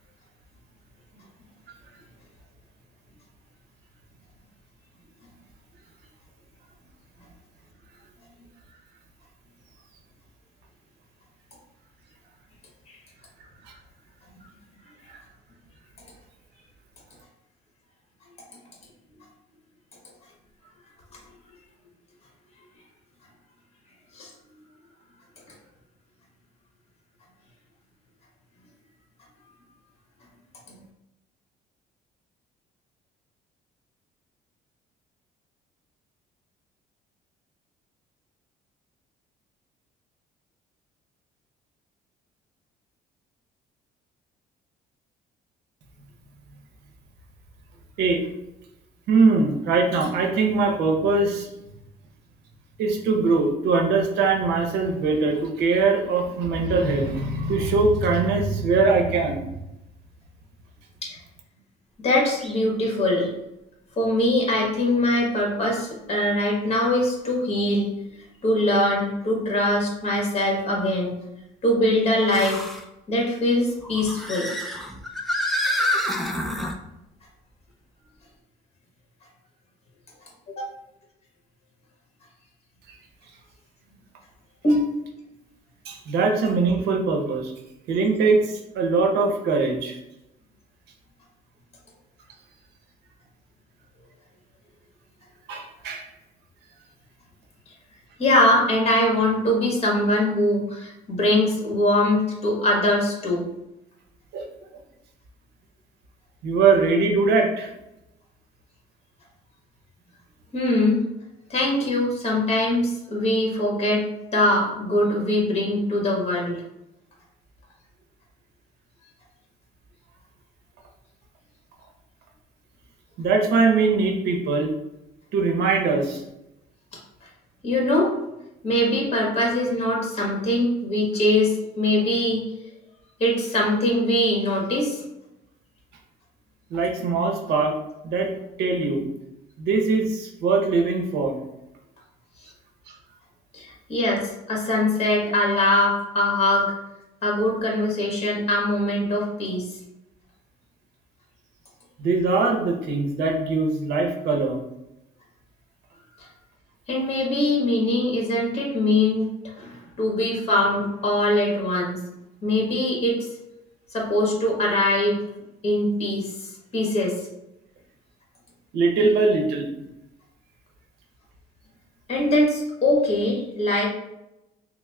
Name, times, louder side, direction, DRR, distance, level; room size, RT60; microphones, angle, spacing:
voice 1, 49.1-51.5 52.8-59.5 82.9-83.0 85.9-87.5 87.9-90.0 95.5-96.0 104.3-104.5 106.4-107.7 123.2-124.7 125.3-126.2 136.7-137.8 138.0-138.3 138.6-139.1 139.6-141.4 152.0-154.6 168.7-169.7, right 4 dB, 80° right, 2 dB, 0.7 m, -22 dB
voice 2, 62.0-63.3 64.0-67.9 68.4-71.2 71.6-72.6 73.1-74.5 80.6-80.7 84.6-84.9 98.2-103.5 110.5-111.0 111.5-114.0 114.3-116.6 127.2-127.3 127.6-128.1 128.6-132.4 133.2-135.0 143.5-146.7 147.2-149.7 156.2-156.3 156.9-162.0 162.4-163.2 163.9-165.2 165.6-167.3 172.1-173.9, left 1 dB, 40° left, -1 dB, 1.2 m, -22 dB
Stable Noises- Birds and Horses Neighing, 62.4-62.6 63.2-63.3 65.4-65.5 69.0-69.1 72.3-72.8 73.8-76.8, left 1 dB, ahead, 0.4 m, -28 dB
5.8 x 2.0 x 2.2 m, 0.89 s
cardioid pair, 110°, 17 cm